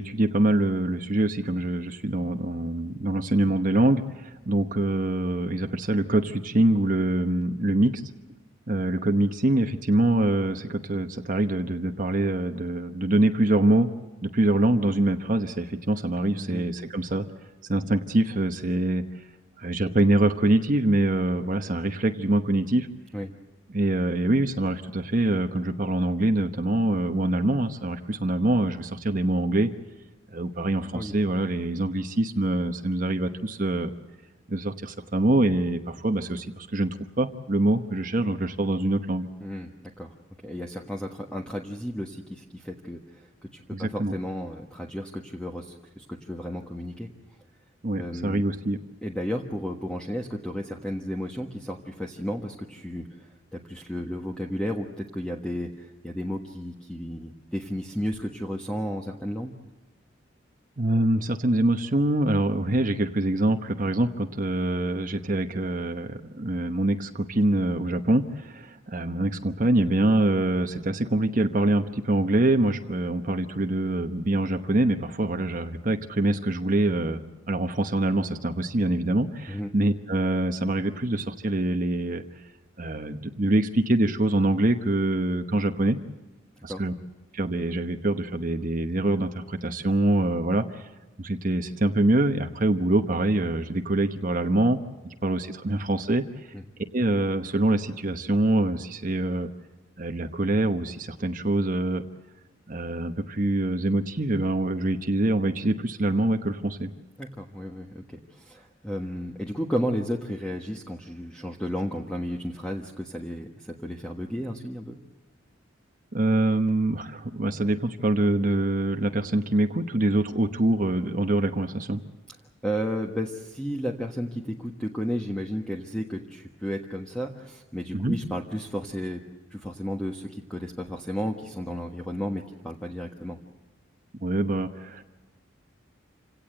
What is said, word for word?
Étudié pas mal le le sujet aussi comme je je suis dans dans dans l'enseignement des langues. Donc heu, ils appellent ça le code switching ou le, mmh, le mixte, heu, le code mixing. Effectivement, heu, c'est quand, heu, ça t'arrive de de de parler, heu, de de donner plusieurs mots de plusieurs langues dans une même phrase et c'est effectivement ça m'arrive, c'est c'est comme ça. C'est instinctif, heu, c'est, heu, je dirais pas une erreur cognitive, mais heu, voilà, c'est un réflexe du moins cognitif Oui. et heu et oui, oui, ça m'arrive tout à fait, heu, quand je parle en anglais notamment, heu, ou en allemand, hein, ça arrive plus en allemand, heu, je vais sortir des mots anglais, heu, ou pareil en Oui. français, voilà, les anglicismes, heu, ça nous arrive à tous, heu, de sortir certains mots et parfois, bah, c'est aussi parce que je ne trouve pas le mot que je cherche, donc je le sors dans une autre langue. Mmh, d'accord, OK et il y a certains intra intraduisibles aussi qui f qui fait que que tu peux pas Exactement. forcément, heu, traduire ce que tu veux rec ce que tu veux vraiment communiquer. Ouais, ça Hem arrive aussi. et d'ailleurs pour, heu, pour enchaîner, est-ce que tu aurais certaines émotions qui sortent plus facilement parce que tu tu as plus le le vocabulaire ou peut-être qu'il y a des il y a des mots qui qui définissent mieux ce que tu ressens en certaines langues? Hem, certaines émotions, alors ouais, j'ai quelques exemples. Par exemple, quand, heu, j'étais avec, heu heu, mon ex-copine, heu, au Japon, heu, mon ex-compagne et bien, heu, c'était assez compliqué. Elle parlait un petit peu anglais, moi je pe on parlait tous les deux, heu, bien japonais, mais parfois, voilà, j'arrivais pas à exprimer ce que je voulais, heu, alors en français, en allemand, ça c'était impossible bien évidemment, Mmh mh. mais heu, ça m'arrivait plus de sortir les les, heu, de de lui expliquer des choses en anglais que qu'en japonais. Parce que D'accord. faire des j'avais peur de faire des des erreurs d'interprétation, heu, voilà. Donc c'était c'était un peu mieux et après au boulot pareil, heu, j'ai des collègues qui parlent allemand, qui parlent aussi très bien français Mmh. et heu, selon la situation, heu, si c'est, heu heu, de la colère ou si certaines choses, heu heu, un peu plus, heu, émotives et ben, on je vais utiliser on va utiliser plus l'allemand, ouais, que le français. D'accord, oui, oui, OK. Hem et du coup, comment les autres, ils réagissent quand tu changes de langue en plein milieu d'une phrase? Est-ce que ça les ça peut les faire bugger aussi un peu? Hem, bah, ça dépend, tu parles de de la personne qui m'écoute ou des autres autour, heu, en dehors de la conversation? Heu, bah, si la personne qui t'écoute te connaît, j'imagine qu'elle sait que tu peux être comme ça, mais du Mmh coup, oui, je mh. parle plus forcé plus forcément de ceux qui te connaissent pas forcément, qui sont dans l'environnement, mais qui te parlent pas directement. Ouais, bah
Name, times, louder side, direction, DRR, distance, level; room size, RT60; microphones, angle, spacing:
voice 1, 0.0-8.0 8.7-13.9 14.2-17.3 17.7-19.0 19.6-22.9 23.7-29.7 30.3-33.9 34.5-39.3 43.7-44.1 47.8-48.8 60.8-77.2 77.5-82.2 82.8-86.0 86.6-86.9 87.3-90.9 91.2-94.8 95.2-96.5 96.9-99.5 100.0-102.0 102.7-106.9 116.1-122.0 127.9-128.2 134.2-135.0, right 1 dB, 45° right, 6 dB, 1.0 m, -24 dB
voice 2, 40.4-47.1 48.0-48.4 49.0-59.5 79.5-79.7 86.7-86.8 96.5-96.6 107.2-115.0 122.6-129.2 129.5-133.4, equal, 5° left, 1 dB, 1.4 m, -33 dB
27.5 x 17.5 x 7.8 m, 1.2 s
head